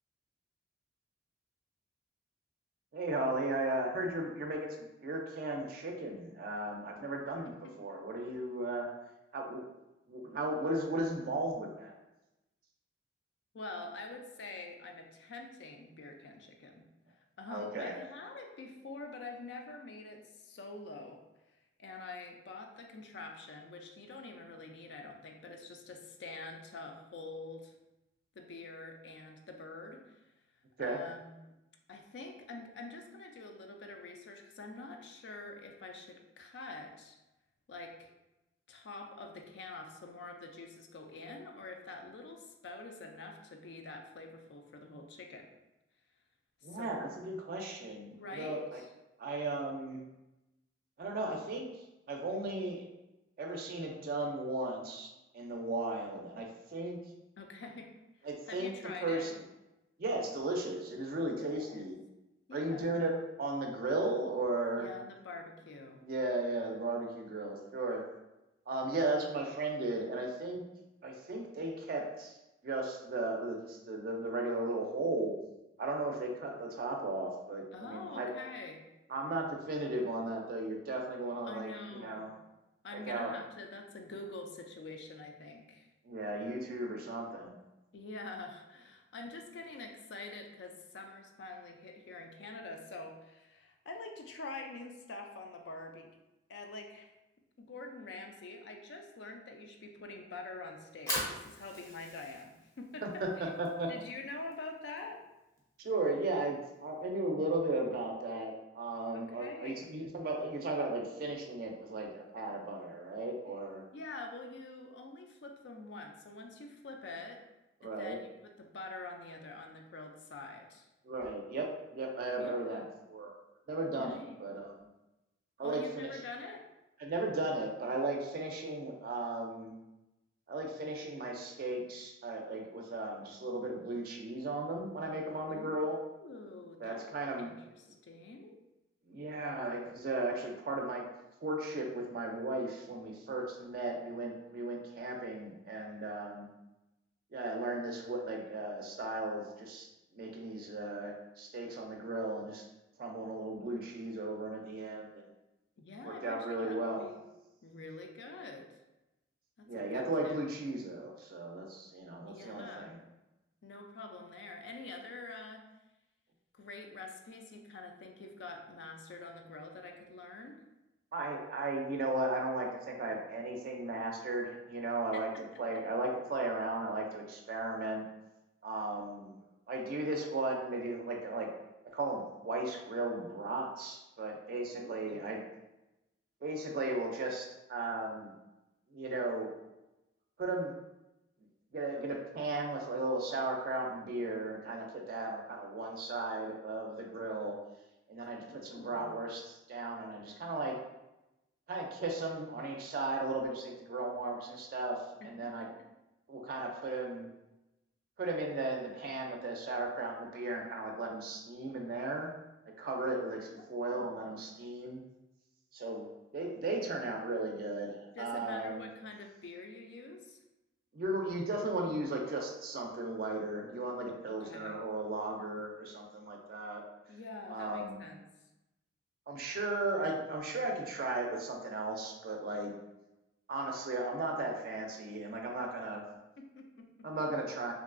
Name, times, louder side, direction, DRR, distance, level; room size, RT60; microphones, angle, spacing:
voice 1, 2.9-8.9 9.3-9.7 10.1-11.9 17.5-17.9 30.8-31.0 46.6-48.8 49.2-50.0 51.0-51.7 52.1-52.8 53.4-57.0 58.2-59.3 60.0-62.0 62.5-64.9 66.0-68.0 68.7-70.6 71.0-72.4 72.6-75.4 75.8-78.3 79.1-82.3 82.9-83.3 86.0-87.5 103.0-103.9 105.8-113.8 117.8-118.2 121.0-122.8 123.1-123.3 123.7-124.7 125.6-126.1 127.0-129.7 130.5-136.0 136.8-137.5 139.1-141.1 141.4-146.5 147.3-149.9 150.1-152.6 153.0-155.1 156.0-157.0 159.7-163.0 171.1-175.3 175.6-178.0 178.6-179.3 179.7-181.5 181.9-185.4 186.4-188.3 188.9-189.5 190.4-190.8 191.7-197.5 198.1-200.8 201.7-205.7 206.3-207.3 208.2-212.3 212.8-215.0 215.7-216.1 216.3-218.9 220.9-226.8 227.5-228.1 229.3-232.8 233.5-236.0 237.0-237.7, right 2 dB, 55° right, 1 dB, 0.4 m, -36 dB
voice 2, 13.5-16.8 17.4-21.2 21.8-27.8 28.3-30.0 30.8-31.4 31.9-37.2 37.7-38.1 38.7-45.5 46.6-47.0 48.1-48.9 57.4-57.9 58.5-59.3 61.4-61.9 62.5-63.0 64.8-66.0 77.7-78.8 81.4-82.3 82.8-85.9 87.9-96.1 96.5-97.1 97.6-103.5 103.9-105.2 109.1-109.9 113.9-117.4 117.8-120.9 122.4-122.9 124.0-124.4 125.6-126.6 135.5-137.1 137.4-137.6 138.0-138.6 155.8-157.2 157.6-158.7 159.6-160.4 162.3-162.9 163.6-165.6 166.5-170.6 175.1-175.2 175.7-175.8 184.7-185.2 198.4-199.1 205.2-205.7 213.5-214.3 218.2-220.4 224.3-224.8 227.1-228.2 236.4-237.1, left 3 dB, 75° left, 4 dB, 0.4 m, -46 dB
Fire, 100.8-107.0, left 1 dB, 20° left, 0.5 m, -43 dB
3.0 x 2.6 x 2.4 m, 0.94 s
head